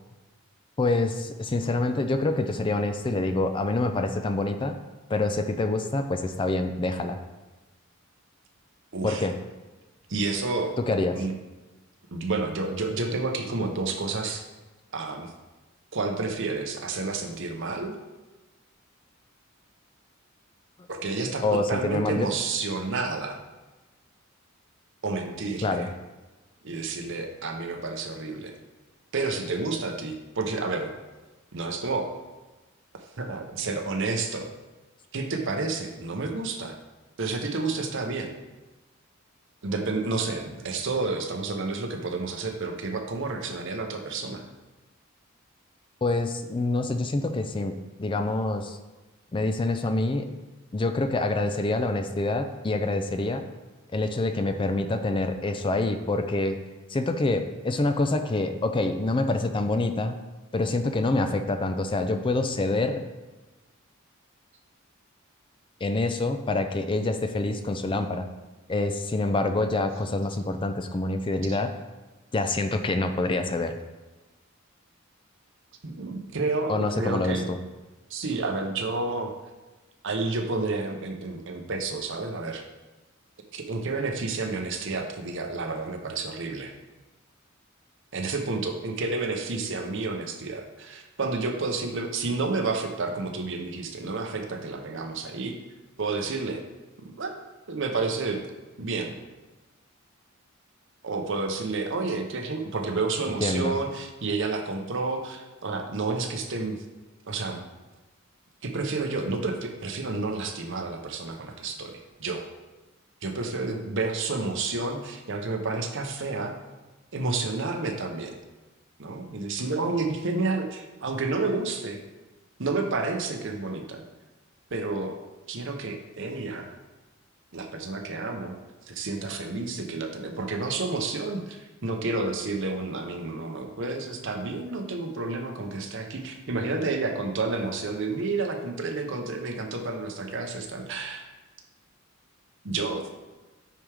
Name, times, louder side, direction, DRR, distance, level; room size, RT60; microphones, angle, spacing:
voice 1, 0.8-4.8 5.1-7.2 9.0-9.3 10.9-11.2 21.4-22.3 25.6-25.9 46.0-48.8 49.3-50.3 50.7-53.4 53.9-56.6 56.9-60.1 60.5-63.0 65.8-68.3 68.7-71.7 72.3-73.8 76.7-77.6 103.4-103.8, left 2 dB, 25° left, 7 dB, 0.4 m, -26 dB
voice 2, 8.9-9.3 10.1-10.8 11.1-11.3 12.1-14.4 14.9-15.3 15.9-17.9 20.9-23.4 25.0-25.9 26.6-28.6 29.1-30.9 31.5-32.1 32.9-34.5 35.1-36.8 37.2-38.3 39.6-44.4 71.5-71.6 75.8-77.5 78.1-79.3 80.0-82.6 83.5-86.7 88.1-95.6 96.0-96.6 97.0-98.4 98.8-99.2 101.0-106.8 107.3-107.6 108.6-112.5 113.2-116.5 117.1-118.4 119.0-122.0 122.6-124.0 124.7-125.2 125.5-126.7 127.5-128.5 128.8-141.3 142.6-143.1, right 3 dB, 65° right, 4 dB, 0.9 m, -30 dB
8.9 x 4.7 x 3.4 m, 1.1 s
head